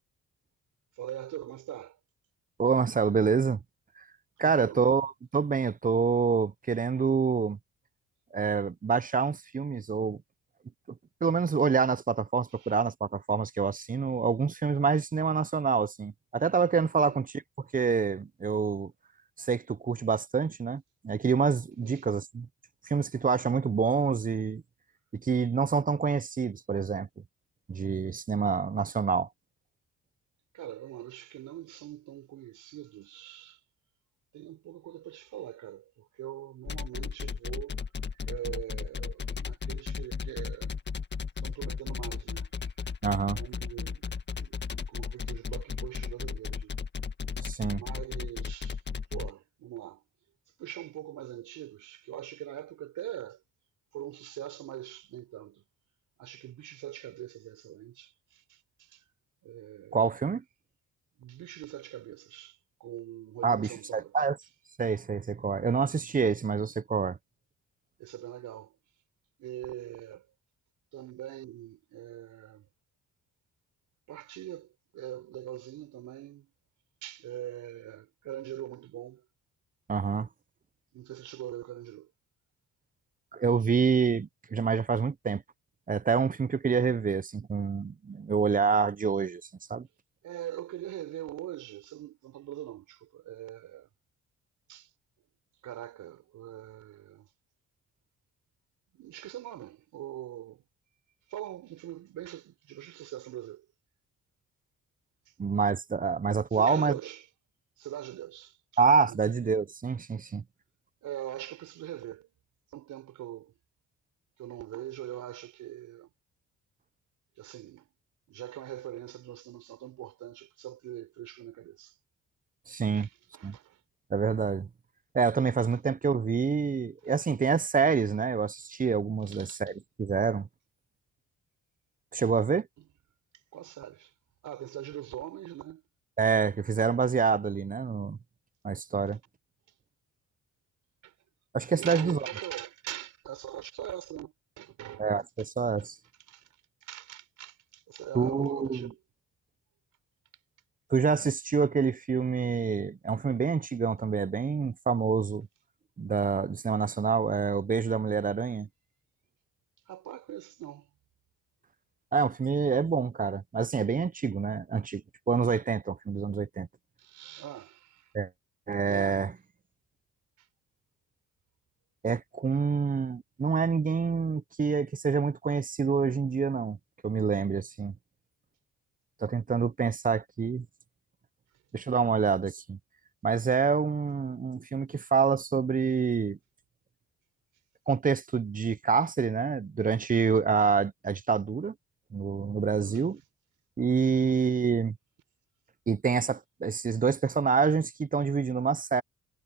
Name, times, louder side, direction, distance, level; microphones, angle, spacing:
voice 1, 1.0-2.0 4.4-4.8 12.5-12.7 16.9-17.2 21.8-22.1 30.5-33.6 34.3-37.8 38.3-40.8 41.4-42.5 42.8-42.9 43.4-44.1 44.3-44.6 44.9-46.8 47.7-48.8 49.1-50.0 50.6-53.4 53.9-55.6 56.2-59.0 59.4-60.1 61.2-64.1 68.0-68.7 69.4-70.3 70.9-72.7 74.1-76.5 77.0-79.2 80.9-82.1 90.2-93.9 94.7-94.9 95.6-97.3 98.9-100.6 101.3-103.6 106.5-107.2 107.8-108.6 109.1-109.3 111.0-112.3 112.7-113.5 114.4-116.1 117.4-117.9 118.3-121.9 122.9-123.8 129.3-129.6 133.5-134.1 134.4-135.8 141.0-141.1 141.7-145.1 146.3-146.4 146.8-149.0 159.9-160.9 167.0-168.1 168.8-169.2 192.8-193.0, right 13 dB, 80° right, 4.7 m, -42 dB
voice 2, 2.6-3.6 4.4-7.6 8.3-10.2 11.2-17.2 17.7-18.9 19.4-22.5 22.8-24.6 25.1-27.1 27.7-29.3 43.0-43.4 47.4-47.8 59.9-60.4 63.4-64.4 64.8-67.2 79.9-80.3 83.3-85.4 85.9-89.4 89.7-89.9 105.4-107.0 108.8-110.4 122.7-123.1 123.4-123.6 124.1-124.7 125.1-130.5 132.1-132.7 136.2-138.2 138.6-139.2 141.5-142.3 145.0-145.9 148.1-148.9 150.9-155.5 156.0-158.7 162.1-166.7 168.1-168.3 168.7-169.3 172.0-176.8 177.0-177.9 179.2-180.7 181.7-182.8 183.2-186.4 187.9-191.7 192.1-193.2 193.8-195.0 195.9-199.0, right 5 dB, 25° right, 0.8 m, -27 dB
sound 1, 36.7-49.3, left 5 dB, 35° left, 1.8 m, -35 dB
cardioid pair, 90°, 30 cm